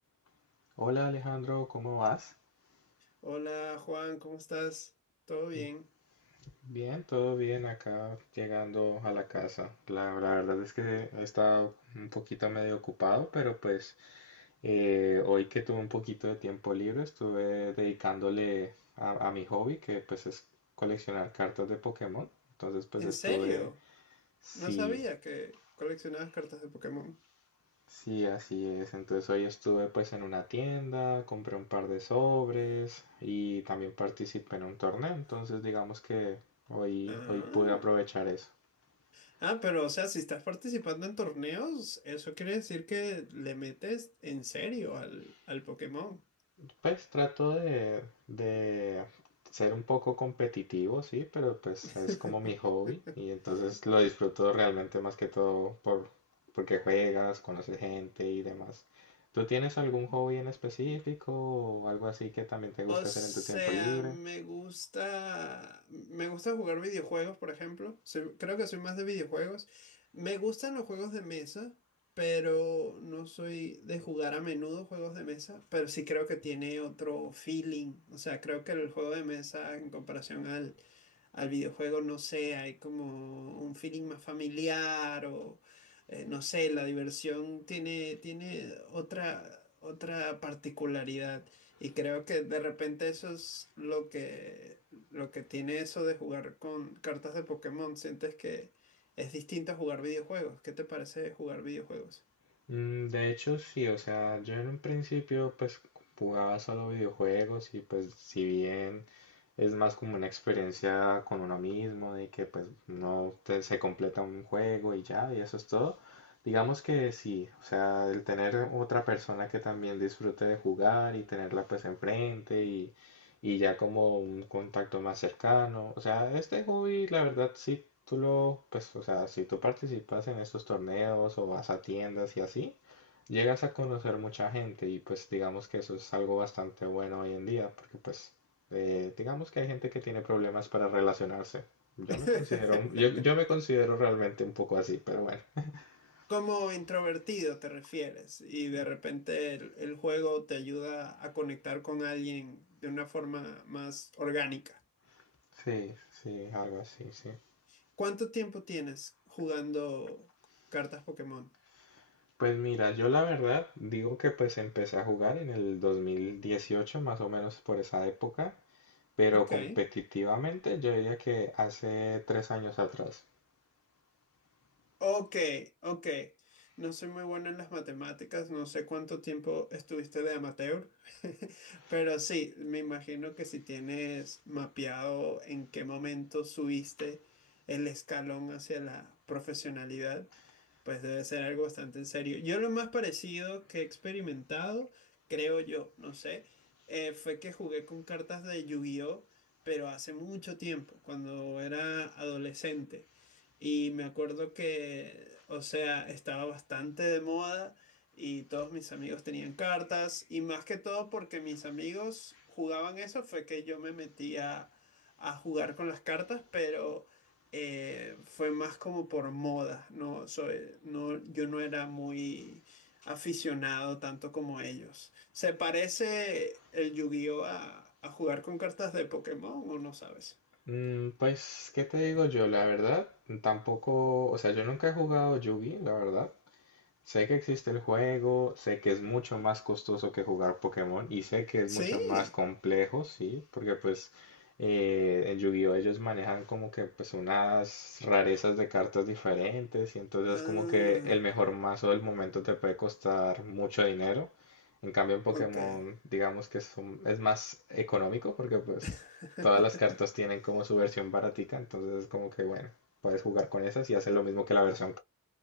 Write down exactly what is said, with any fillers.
Hola Alejandro, ¿cómo vas? Hola Juan, ¿cómo estás? ¿Todo bien? Bien, todo bien acá llegando a la casa. La, la verdad es que he estado un poquito medio ocupado, pero pues eh, hoy que tuve un poquito de tiempo libre estuve dedicándole a, a mi hobby, que pues es coleccionar cartas de Pokémon. Entonces pues ¿En estuve, serio? No sí, sabía que coleccionabas cartas de Pokémon. sí, así es. Entonces hoy estuve pues en una tienda, compré un par de sobres y también participé en un torneo. Entonces digamos que hoy, hoy pude Ah, aprovechar eso. ah, pero o sea, si estás participando en torneos, eso quiere decir que le metes en serio al, al Pokémon. Pues trato de, de ser un poco competitivo, sí, pero pues es como mi hobby y entonces lo disfruto realmente más que todo por, porque juegas, conoces gente y demás. ¿Tú tienes algún hobby en específico o algo así que también te O gusta hacer en tu tiempo sea, libre? me gusta, me gusta jugar videojuegos, por ejemplo. Soy- creo que soy más de videojuegos. Me gustan los juegos de mesa, pero no soy de jugar a menudo juegos de mesa, pero sí creo que tiene otro feeling. O sea, creo que el juego de mesa en comparación al, al videojuego, no sé, hay como un feeling más familiar o eh, no sé, la diversión tiene, tiene otra, otra particularidad. Y creo que de repente eso es lo que, lo que tiene eso de jugar con cartas de Pokémon. Sientes que es distinto a jugar videojuegos. ¿Qué te parece jugar videojuegos? Mm, De hecho, sí, o sea, yo en un principio pues jugaba solo videojuegos y pues si bien es más como una experiencia con uno mismo, de que pues no te- se completa un juego y ya, y eso es todo. Digamos que sí, o sea, el tener otra persona que también disfrute de jugar y tenerla pues enfrente y, y ya como un contacto más cercano. O sea, este hobby, la verdad, sí, tú lo, pues, o sea, si tú participas en estos torneos o vas a tiendas y así, llegas a conocer mucha gente y pues digamos que eso es algo bastante bueno hoy en día, porque pues eh, digamos que hay gente que tiene problemas para relacionarse. Yo me considero, un- yo, yo me considero realmente un poco así, pero bueno. Como introvertido te refieres y de repente el, el juego te ayuda a conectar con alguien de una forma más orgánica. Sí, sí, algo así, sí. ¿Cuánto tiempo tienes jugando cartas Pokémon? Pues mira, yo la verdad digo que pues empecé a jugar en el dos mil dieciocho, más o menos por esa época, pero Ok. competitivamente yo diría que hace tres años atrás. Ok, ok. No soy muy bueno en las matemáticas, no sé cuánto tiempo estuviste de amateur, pero sí, me imagino que si tienes mapeado en qué momento subiste el escalón hacia la profesionalidad, pues debe ser algo bastante en serio. Yo lo más parecido que he experimentado, creo yo, no sé, eh, fue que jugué con cartas de Yu-Gi-Oh, pero hace mucho tiempo, cuando era adolescente. Y me acuerdo que, o sea, estaba bastante de moda y todos mis amigos tenían cartas y más que todo porque mis amigos jugaban eso fue que yo me metía a jugar con las cartas, pero eh, fue más como por moda, no soy, no, yo no era muy aficionado tanto como ellos. ¿Se parece el Yu-Gi-Oh a, a jugar con cartas de Pokémon o no sabes? Mm, pues, ¿qué te digo yo? La verdad, tampoco, o sea, yo nunca he jugado Yugi, la verdad. Sé que existe el juego, sé que es mucho más costoso que jugar Pokémon y sé que es mucho más Sí. complejo, sí, porque pues eh, en Yu-Gi-Oh ellos manejan como que pues unas rarezas de cartas diferentes y entonces como que el Ah, mejor mazo del momento te puede costar mucho dinero. En cambio en ok. Pokémon digamos que son- es más económico porque pues todas las cartas tienen como su versión baratica, entonces es como que bueno, puedes jugar con esas y hacer lo mismo que la versión.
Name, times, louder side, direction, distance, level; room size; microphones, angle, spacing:
voice 1, 0.8-2.3 5.5-5.6 6.6-18.7 19.0-20.4 20.8-22.3 22.6-23.7 24.5-25.0 27.9-36.4 36.7-38.5 46.6-49.1 49.5-56.1 56.5-58.7 59.3-64.2 102.7-105.8 106.2-109.0 109.6-122.9 123.4-127.8 128.1-132.7 133.3-137.7 138.0-138.3 138.7-141.6 142.0-145.8 148.7-148.8 155.7-155.9 156.2-157.4 162.4-168.5 169.2-173.2 230.7-236.3 237.1-254.3 254.8-259.0 259.4-262.7 263.0-265.0, left 4 dB, 80° left, 0.9 m, -32 dB
voice 2, 3.2-4.9 5.3-5.9 23.0-23.8 24.5-27.2 37.0-37.8 39.1-46.2 51.8-52.5 52.9-53.1 62.9-71.8 72.2-81.0 81.3-98.7 99.2-102.2 142.1-143.0 146.3-154.8 158.0-160.3 160.7-161.5 169.5-169.8 175.0-187.2 187.7-190.3 190.9-196.5 196.9-199.3 199.7-203.0 203.6-207.7 208.2-214.7 215.2-217.1 217.5-230.3 241.7-242.3 250.3-251.2 255.3-255.8 258.8-259.5, left 3 dB, 35° left, 0.5 m, -37 dB
3.0 x 2.4 x 2.4 m
head